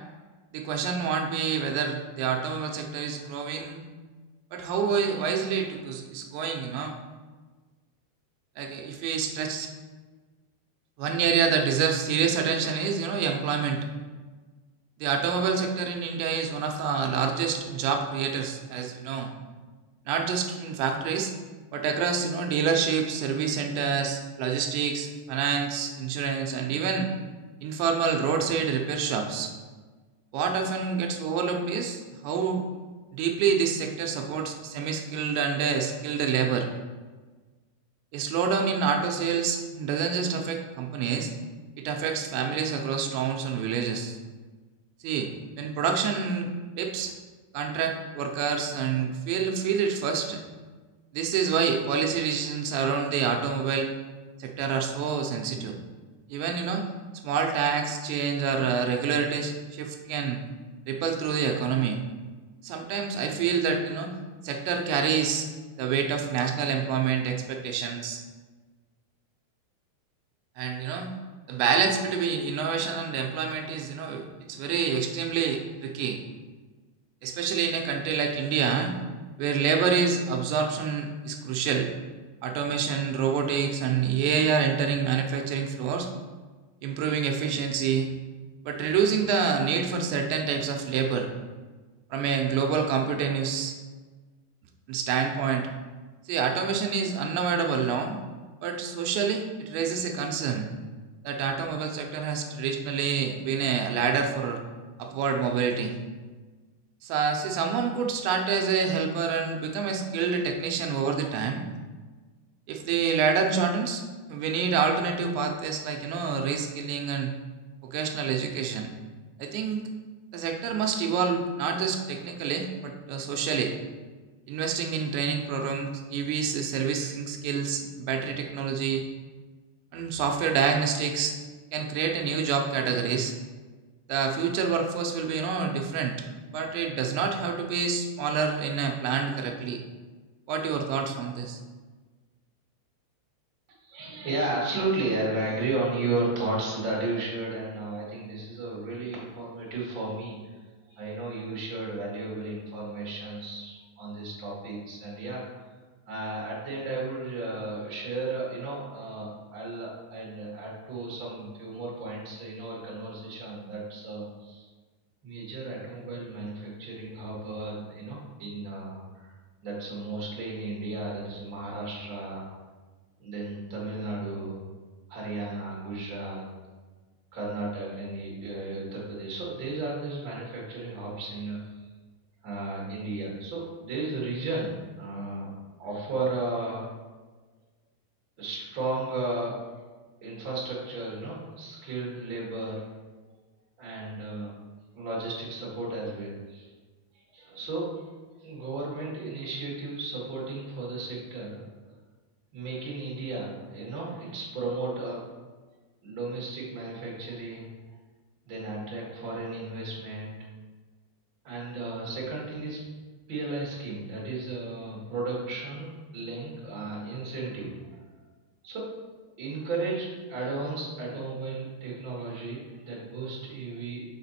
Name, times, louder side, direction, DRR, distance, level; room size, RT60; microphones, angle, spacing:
voice 1, 0.5-3.8 4.5-7.0 8.6-9.7 11.0-13.8 15.0-19.3 20.1-21.3 21.7-27.1 27.6-29.5 30.3-32.6 33.1-36.7 38.1-41.3 41.8-44.2 45.0-45.3 45.6-46.5 46.7-47.1 47.5-50.4 51.1-53.9 54.4-55.8 56.3-56.8 57.2-60.4 60.9-62.0 62.6-64.1 64.4-65.5 65.8-68.2 70.6-71.1 71.5-76.2 77.2-78.9 79.4-81.9 82.4-86.1 86.8-88.1 88.6-91.3 92.1-93.7 94.9-95.7 96.3-98.2 98.6-100.7 101.3-104.6 105.0-105.9 107.0-111.6 112.7-114.0 114.3-117.3 117.8-118.9 119.4-119.8 120.3-123.7 124.5-129.0 129.9-131.4 131.7-133.3 134.1-136.2 136.5-139.8 140.5-141.6, right 6 dB, 85° right, 4 dB, 2.9 m, -27 dB
voice 2, 143.8-150.6 150.9-155.4 156.1-164.6 165.2-169.3 169.6-172.5 173.2-174.6 175.1-176.5 177.3-181.9 182.4-185.5 185.8-186.8 188.4-189.5 190.2-192.8 193.8-194.5 194.9-196.7 197.3-198.1 198.4-201.7 202.5-205.2 206.0-207.7 208.4-210.4 211.4-212.9 213.3-218.2 218.6-218.9 219.4-224.0, right 3 dB, 50° right, -5 dB, 1.4 m, -34 dB
6.7 x 4.9 x 4.1 m, 1.3 s
omnidirectional pair, 5.1 m